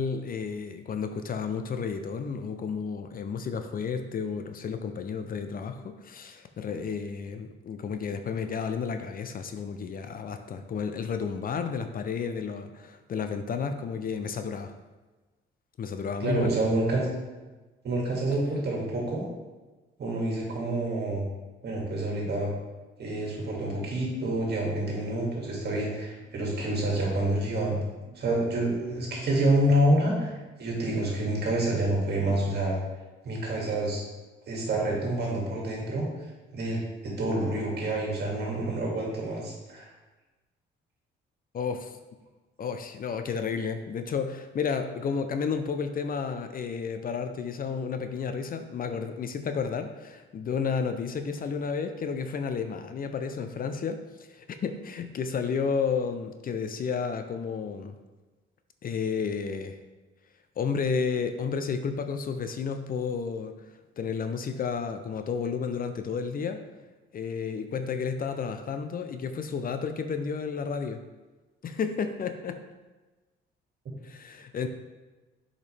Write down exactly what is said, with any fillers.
eh, cuando escuchaba mucho reggaetón o como en música fuerte o no sé, los compañeros de trabajo, re- eh, como que después me quedaba doliendo la cabeza, así como que ya basta. Como el, el retumbar de las paredes, de, los- de las ventanas, como que me saturaba. Me saturaba muy Claro, o sea, mal. uno alcanza, uno alcanza a soportar un poco, uno dice como, bueno, pues ahorita eh, soporto un poquito, llevamos veinte minutos, está bien, pero es que, o sea, ya cuando llevan, o sea, yo, es que ya llevan una hora y yo te digo, es que mi cabeza ya no puede más, o sea, mi cabeza es- está retumbando por dentro de, de todo el ruido que hay, o sea, no, no, no aguanto más. Uf, uy, no, qué terrible. De hecho, mira, como cambiando un poco el tema eh, para darte quizá una pequeña risa, me, acor- me hiciste acordar de una noticia que salió una vez, creo que fue en Alemania, parece, o en Francia, que salió que decía como eh, hombre, hombre se disculpa con sus vecinos por tener la música como a todo volumen durante todo el día eh, y cuenta que él estaba trabajando y que fue su gato el que prendió en la radio.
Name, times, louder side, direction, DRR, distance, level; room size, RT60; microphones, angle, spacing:
voice 1, 0.0-14.7 15.8-16.5 41.5-41.9 42.6-54.0 54.3-58.0 58.8-59.8 60.6-63.6 64.0-66.7 67.1-71.0 71.6-72.6 74.0-74.7, left 6 dB, 45° left, 8 dB, 0.6 m, -32 dB
voice 2, 16.2-17.1 17.8-19.2 20.0-21.2 21.6-22.5 23.0-27.8 28.0-30.3 30.6-32.8 33.2-34.0 34.5-36.0 36.5-36.8 37.0-39.9, right 1 dB, 55° right, -2 dB, 2.2 m, -27 dB
6.9 x 5.2 x 3.3 m, 1.2 s
cardioid pair, 90°, 20 cm